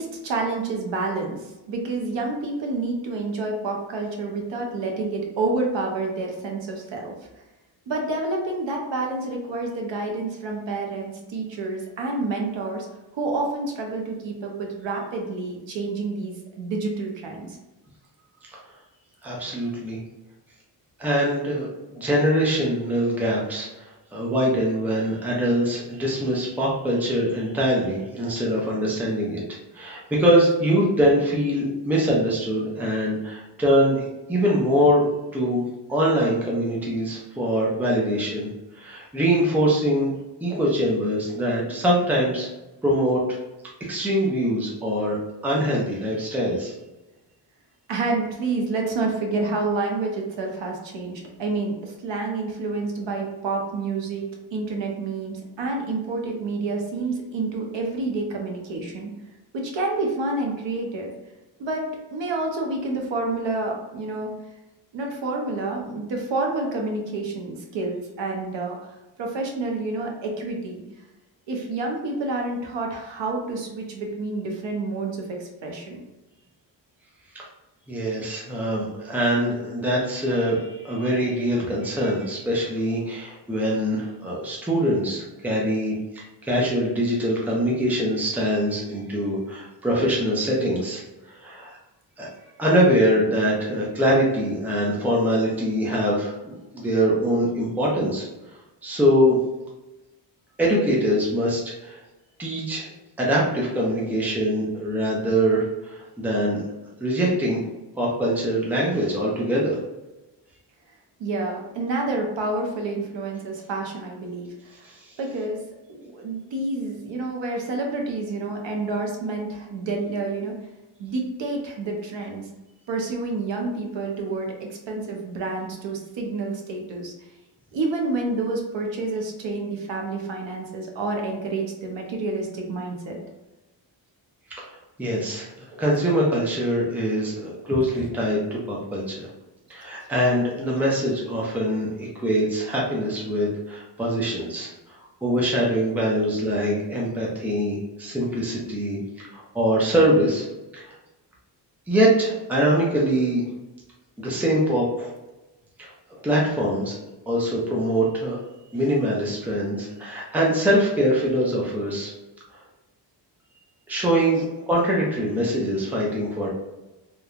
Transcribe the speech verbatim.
biggest challenge is balance because young people need to enjoy pop culture without letting it overpower their sense of self. But developing that balance requires the guidance from parents, teachers, and mentors who often struggle to keep up with rapidly changing these digital trends. Absolutely. And uh, generational gaps uh, widen when adults dismiss pop culture entirely instead of understanding it. Because youth then feel misunderstood and turn even more to online communities for validation, reinforcing echo chambers that sometimes promote extreme views or unhealthy lifestyles. And please, let's not forget how language itself has changed. I mean, slang influenced by pop music, internet memes, and imported media seeps into everyday communication, which can be fun and creative, but may also weaken the formula, you know, not formula, the formal communication skills and uh, professional, you know, equity. If young people aren't taught how to switch between different modes of expression. Yes, um, and that's uh, a very real concern, especially when uh, students carry casual digital communication styles into professional settings, uh, unaware that uh, clarity and formality have their own importance. So, educators must teach adaptive communication rather than rejecting pop culture language altogether. Yeah, another powerful influence is fashion, I believe, because these, you know, where celebrities, you know, endorsement, de- uh, you know, dictate the trends, pursuing young people toward expensive brands to signal status, even when those purchases strain the family finances or encourage the materialistic mindset. Yes, consumer culture is closely tied to pop culture, and the message often equates happiness with positions, overshadowing values like empathy, simplicity, or service. Yet, ironically, the same pop platforms also promote uh, minimalist trends and self care philosophers, showing contradictory messages fighting for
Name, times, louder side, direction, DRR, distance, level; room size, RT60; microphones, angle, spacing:
voice 1, 0.0-7.1 7.9-12.9 13.1-17.6 41.7-41.8 47.9-59.1 59.5-61.1 61.6-64.3 64.9-68.8 69.2-70.8 71.5-76.0 111.2-114.8 115.2-115.6 115.9-120.6 121.0-122.4 122.9-127.1 127.7-133.2 135.7-135.8 137.9-138.0 158.7-158.8, right 3 dB, 75° right, 1 dB, 0.7 m, -28 dB
voice 2, 19.2-20.0 21.0-29.4 29.7-35.1 35.3-35.6 35.9-38.5 38.8-40.1 40.4-42.5 42.8-43.4 43.9-45.2 45.4-46.7 77.3-77.5 77.9-91.0 91.4-91.8 92.2-92.3 92.6-98.3 98.8-99.4 100.6-102.0 102.4-102.9 103.2-106.6 107.0-107.6 108.0-109.8 134.5-134.7 135.0-135.5 135.8-139.3 139.7-144.7 145.2-150.4 150.7-150.8 151.9-153.4 154.2-155.1 155.8-155.9 156.2-157.0 157.3-158.4 158.7-162.1 163.9-166.5, equal, 5° right, -4 dB, 0.4 m, -23 dB
3.0 x 2.2 x 2.4 m, 1.0 s
wide cardioid pair, 175°, 45 cm